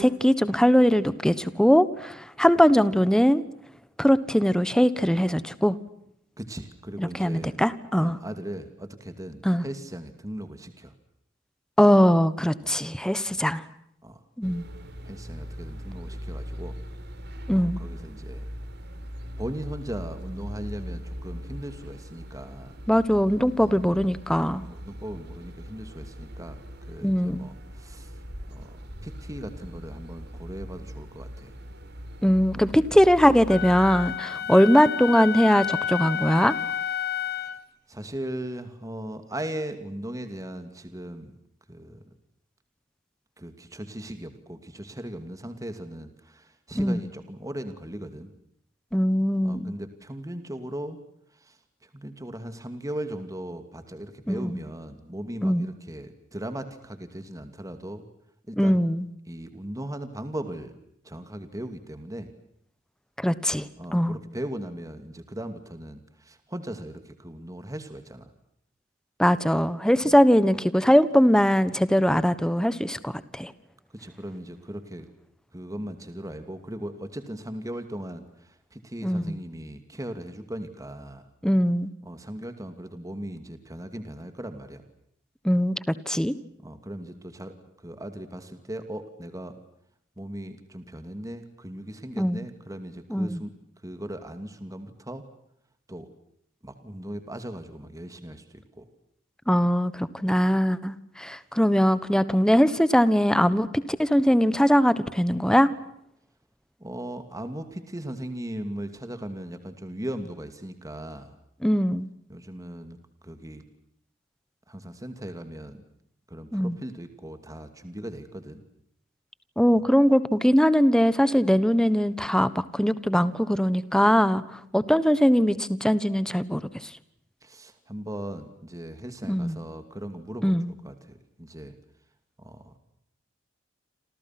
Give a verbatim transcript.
세 끼 좀 칼로리를 높게 주고 한 번 정도는 프로틴으로 쉐이크를 해서 주고. 그치. 그리고 이렇게 하면 될까? 어. 아들을 어떻게든 어. 헬스장에 등록을 시켜. 어, 그렇지. 헬스장. 어. 음. 헬스장에 어떻게든 등록을 시켜가지고 음. 어, 거기서 이제 본인 혼자 운동하려면 조금 힘들 수가 있으니까. 맞아. 운동법을 모르니까. 운동법을 모르니까 힘들 수가 있으니까 그 음. 뭐 어, 피티 같은 거를 한번 고려해봐도 좋을 것 같아. 음, 그 피티를 하게 되면 얼마 동안 해야 적정한 거야? 사실 어, 아예 운동에 대한 지금 그, 그 기초 지식이 없고 기초 체력이 없는 상태에서는 시간이 음. 조금 오래는 걸리거든. 음. 어, 근데 평균적으로 평균적으로 한 삼 개월 정도 바짝 이렇게 배우면 음. 몸이 막 음. 이렇게 드라마틱하게 되진 않더라도 일단 음. 이 운동하는 방법을 정확하게 배우기 때문에 그렇지. 어, 어. 그렇게 배우고 나면 이제 그 다음부터는 혼자서 이렇게 그 운동을 할 수가 있잖아. 맞아. 헬스장에 있는 기구 사용법만 제대로 알아도 할 수 있을 것 같아. 그렇지. 그럼 이제 그렇게 그것만 제대로 알고 그리고 어쨌든 삼 개월 동안 피티 음. 선생님이 케어를 해줄 거니까 음. 어, 삼 개월 동안 그래도 몸이 이제 변하긴 변할 거란 말이야. 음, 그렇지. 어, 그럼 이제 또 그 아들이 봤을 때 어, 내가 몸이 좀 변했네, 근육이 생겼네. 음. 그러면 이제 그 음. 수, 그거를 안 순간부터 또 막 운동에 빠져가지고 막 열심히 할 수도 있고. 아, 그렇구나. 그러면 그냥 동네 헬스장에 아무 피티 선생님 찾아가도 되는 거야? 어, 아무 피티 선생님을 찾아가면 약간 좀 위험도가 있으니까 음. 요즘은 거기 항상 센터에 가면 그런 프로필도 음. 있고 다 준비가 돼 있거든. 어, 그런 걸 보긴 하는데 사실 내 눈에는 다 막 근육도 많고 그러니까 어떤 선생님이 진짠지는 잘 모르겠어. 한번 이제 헬스장에 음. 가서 그런 거 물어보면 좋을 음. 것 같아. 이제 어,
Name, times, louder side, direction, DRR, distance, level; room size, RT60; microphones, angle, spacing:
voice 1, 0.0-3.4 4.0-5.8 7.0-8.2 9.4-9.7 11.8-13.6 14.4-14.7 17.5-17.8 22.9-24.7 27.0-27.5 32.2-36.5 46.8-47.0 48.9-49.7 54.3-54.6 55.4-55.7 58.6-59.1 63.2-63.7 63.9-64.2 69.2-73.5 79.0-79.4 81.4-81.9 85.4-85.7 86.1-86.3 92.2-92.4 93.1-93.4 99.5-103.7 104.0-105.7 111.6-112.1 116.5-116.8 119.6-124.4 124.7-126.6 129.3-129.6 130.4-130.7, equal, 5° left, 15 dB, 1.3 m, -21 dB
voice 2, 6.4-7.6 7.9-10.9 12.6-12.8 13.3-13.4 14.0-14.2 15.0-16.8 17.5-18.4 19.4-22.8 23.6-23.8 24.6-28.1 28.5-31.5 37.2-37.3 37.9-41.3 41.7-42.0 43.4-48.3 49.4-51.0 51.3-58.1 58.5-58.8 59.3-60.7 61.0-62.3 63.8-68.3 70.0-70.2 73.9-75.1 75.5-81.3 82.0-84.8 86.6-89.6 90.2-93.5 93.8-95.2 95.9-96.1 96.6-98.8 106.8-111.4 112.3-113.0 113.2-113.6 114.7-115.8 116.3-118.6 127.4-130.6 130.8-131.8 132.4-132.8, right 1 dB, 20° right, 8 dB, 2.6 m, -38 dB
construction site, 14.4-34.1, equal, 60° right, 4.1 m, -40 dB
Wind instrument woodwind instrument, 33.5-37.6, left 9 dB, 55° left, 1.2 m, -30 dB
28.5 x 28.0 x 6.0 m, 0.72 s
head